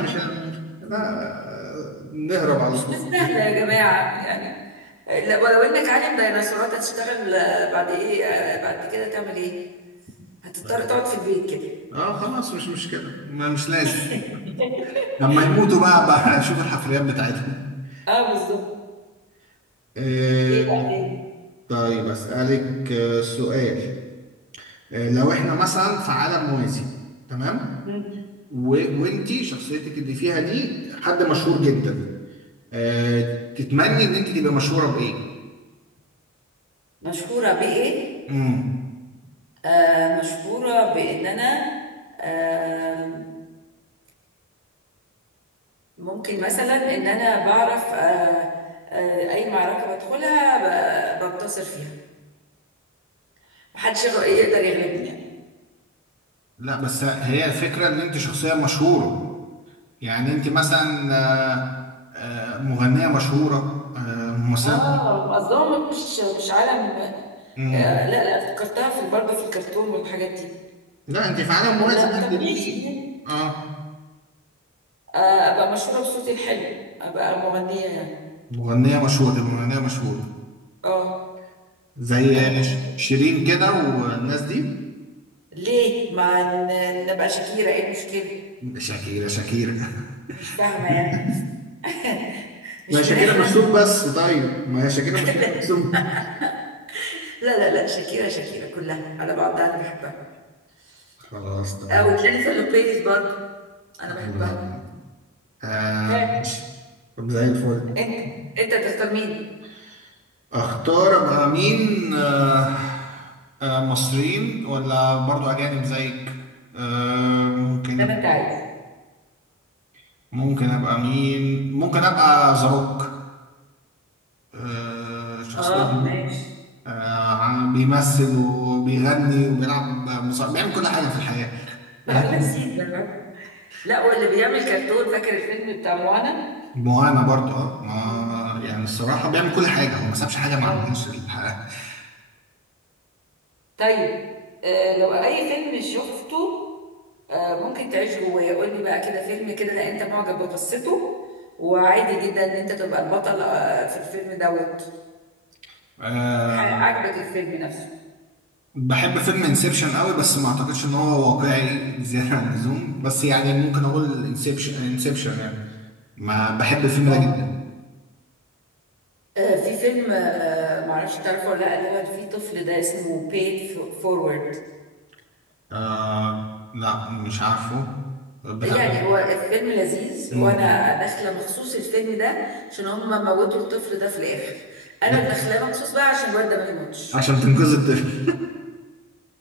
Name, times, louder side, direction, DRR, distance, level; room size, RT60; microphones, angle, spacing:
voice 1, 0.0-3.0 4.2-4.3 10.6-10.8 11.9-14.0 15.2-17.6 17.9-18.0 20.0-20.9 21.7-24.0 24.6-26.8 27.3-27.7 28.5-32.0 32.7-35.2 38.3-38.7 56.6-59.2 60.0-61.7 62.1-65.1 67.6-67.9 71.1-72.8 73.3-73.6 78.5-80.3 82.0-84.7 88.6-90.6 90.9-91.4 92.9-95.9 101.3-102.0 104.1-104.8 105.6-106.6 107.2-107.9 108.2-108.3 109.8-110.0 110.5-113.3 113.6-116.4 116.7-118.1 120.3-123.2 124.5-126.2 126.8-131.8 132.1-132.3 132.7-132.9 133.7-133.9 136.7-142.1 156.0-156.9 158.7-165.6 166.2-167.5 175.7-176.4 176.7-177.9 178.4-179.0 180.3-180.6 185.1-185.3 187.1-188.6, equal, 40° right, 2 dB, 4.5 m, -21 dB
voice 2, 0.8-1.1 2.7-4.5 4.8-9.5 10.7-11.6 13.9-14.0 14.6-15.5 18.1-18.6 20.5-21.1 27.8-28.1 37.0-38.0 39.6-41.7 42.2-43.3 46.0-48.5 48.9-51.9 53.7-55.1 64.6-67.2 67.7-70.5 71.8-73.0 75.1-76.7 77.0-78.1 80.8-81.2 82.3-82.9 85.5-88.3 90.3-91.1 91.8-93.7 95.1-95.5 95.9-96.6 96.9-100.1 101.9-103.3 104.0-104.6 106.0-106.3 108.0-108.1 108.6-109.4 118.0-118.5 125.6-126.4 132.1-133.6 133.8-136.4 138.0-138.3 140.6-140.9 143.8-144.1 144.6-146.5 147.3-151.0 151.6-154.7 156.5-157.7 167.1-167.3 169.4-174.4 178.6-187.2, equal, 75° right, 2 dB, 7.0 m, -22 dB
26.5 x 25.0 x 8.9 m, 1.2 s
head